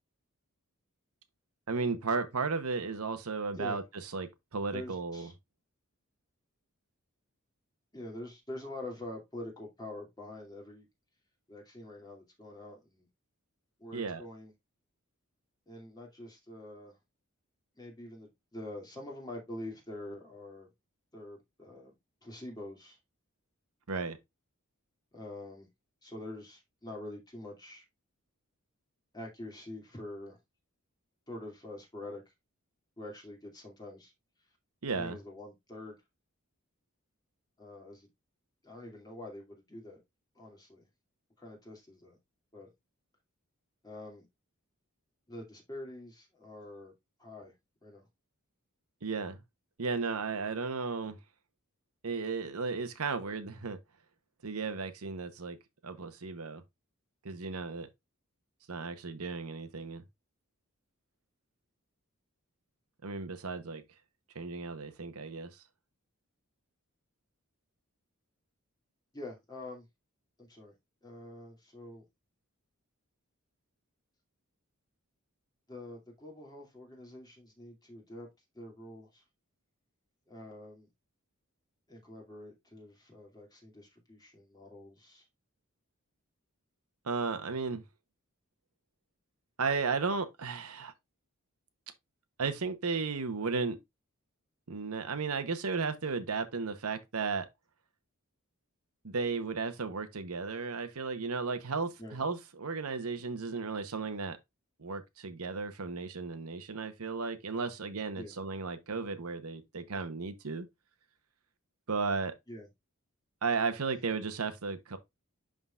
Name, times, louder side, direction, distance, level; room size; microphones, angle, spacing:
voice 1, 1.7-3.8 4.1-5.3 13.9-14.2 23.9-24.2 34.8-35.2 49.0-49.4 49.8-51.2 52.0-53.8 54.4-55.6 55.8-56.6 57.2-57.9 58.7-60.0 63.0-63.8 64.3-65.6 87.0-87.8 89.6-90.9 92.4-93.8 94.7-97.5 99.0-104.4 104.8-110.7 111.9-112.3 113.4-115.0, right 4 dB, 90° right, 1.0 m, -34 dB
voice 2, 4.7-5.3 7.9-10.9 11.5-13.1 13.8-14.5 15.7-17.0 17.8-20.7 21.1-21.9 22.2-23.0 25.1-25.7 26.0-27.8 29.1-30.4 31.3-32.2 33.0-34.1 35.0-36.0 37.6-38.1 38.6-40.0 40.3-40.9 41.4-42.2 42.5-42.7 43.8-44.3 45.3-46.9 47.2-47.5 47.8-48.1 69.1-69.8 70.4-70.7 71.0-72.0 75.7-78.3 78.5-79.2 80.3-80.9 81.9-85.3 102.0-102.2 108.1-108.3 112.5-112.7, left 1 dB, 20° left, 2.4 m, -45 dB
11.0 x 3.8 x 2.4 m
head